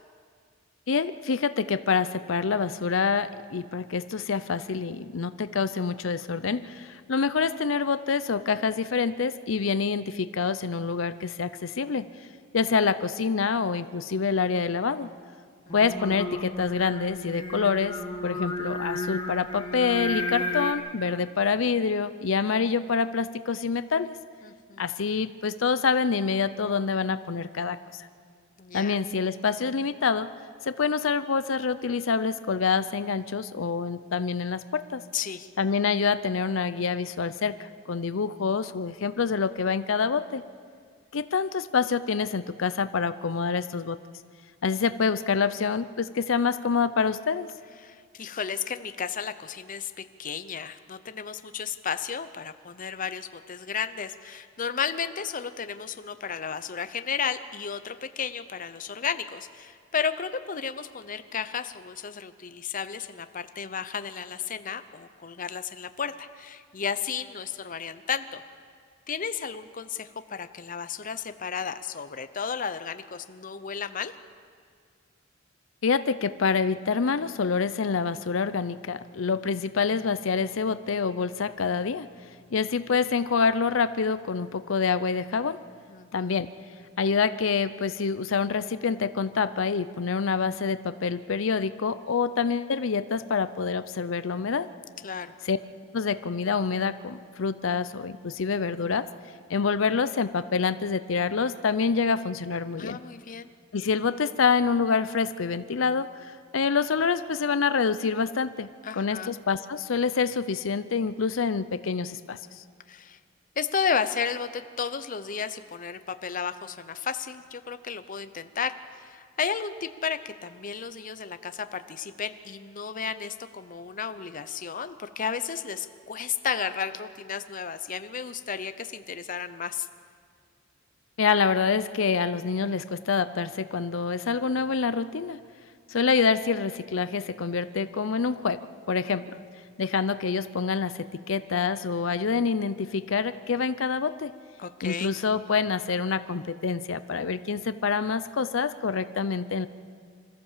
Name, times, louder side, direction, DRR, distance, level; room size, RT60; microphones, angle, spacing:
voice 1, 0.9-12.1 12.5-15.1 15.7-24.1 24.8-28.1 28.7-30.3 30.6-35.0 35.6-40.4 41.1-44.0 44.6-47.5 75.8-82.1 82.5-85.6 86.1-86.5 87.0-94.7 95.4-95.6 95.9-99.1 99.5-103.0 103.7-108.7 108.9-112.6 131.2-135.4 135.9-139.2 139.8-144.3 144.8-149.7, left 5 dB, 85° left, 13 dB, 0.6 m, -26 dB
Singing, 15.7-20.7, left 1 dB, 25° left, 1.8 m, -33 dB
voice 2, 24.4-25.0 28.6-29.0 35.1-35.5 47.8-68.4 69.1-74.1 85.9-86.3 95.0-95.3 102.8-103.5 108.8-109.3 112.9-113.2 113.6-129.9 139.1-139.4 144.6-145.1, left 6 dB, 45° left, 11 dB, 0.7 m, -33 dB
26.0 x 14.5 x 7.3 m, 2.1 s
head